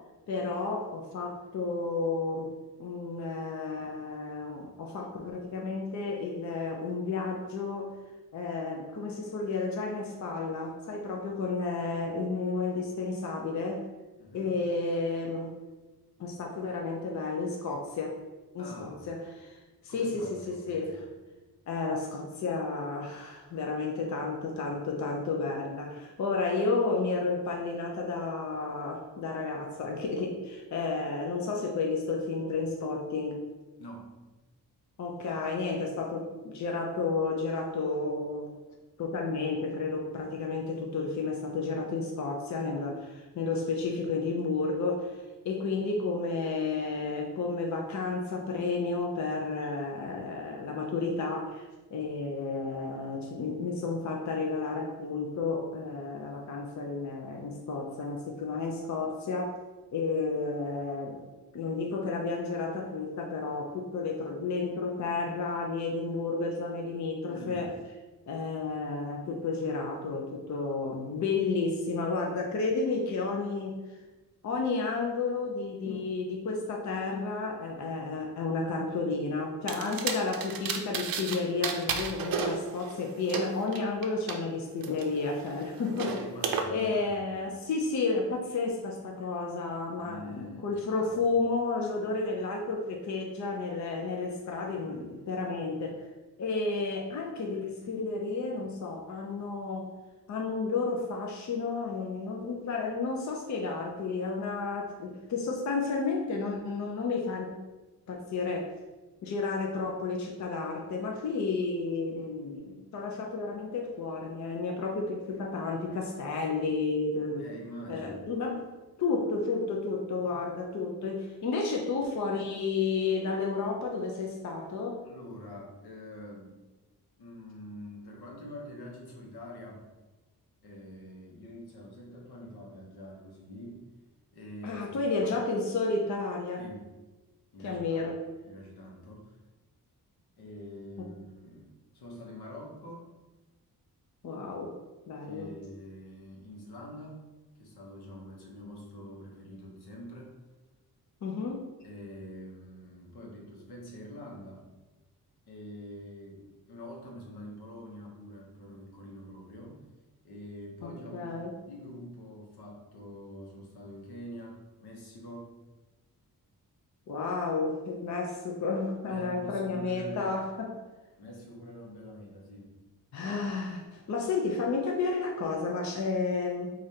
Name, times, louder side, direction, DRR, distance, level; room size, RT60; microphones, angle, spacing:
voice 1, 0.3-2.5 2.8-7.9 8.3-13.8 14.3-15.5 16.2-18.2 18.5-21.0 21.7-33.4 35.0-38.5 39.0-59.6 59.9-61.2 61.5-67.7 68.3-73.8 74.4-86.2 86.7-96.1 96.4-99.9 100.3-107.5 108.1-108.7 109.2-117.5 117.9-118.6 119.0-125.0 134.6-136.6 137.6-138.2 141.0-141.1 144.2-144.7 145.1-145.5 151.2-151.7 160.8-161.5 167.1-170.7 173.1-176.7, left 4 dB, 50° left, 1 dB, 0.5 m, -32 dB
voice 2, 14.2-14.6 18.6-19.1 19.9-21.0 33.8-34.3 67.3-67.7 86.0-87.4 90.0-91.3 117.4-118.3 125.0-126.5 127.2-129.9 130.6-133.8 134.3-135.3 136.6-136.9 137.5-138.0 138.5-139.3 140.4-143.1 145.2-147.2 147.6-150.3 151.8-154.7 155.5-159.8 160.2-165.5 169.1-170.3 171.2-172.7, left 1 dB, 80° left, -1 dB, 1.0 m, -45 dB
sound 1, 79.7-81.4 81.6-84.4 84.8-86.6, right 5 dB, 65° right, 0.5 m, -33 dB
4.8 x 2.5 x 2.8 m, 1.2 s
cardioid pair, 100°, 38 cm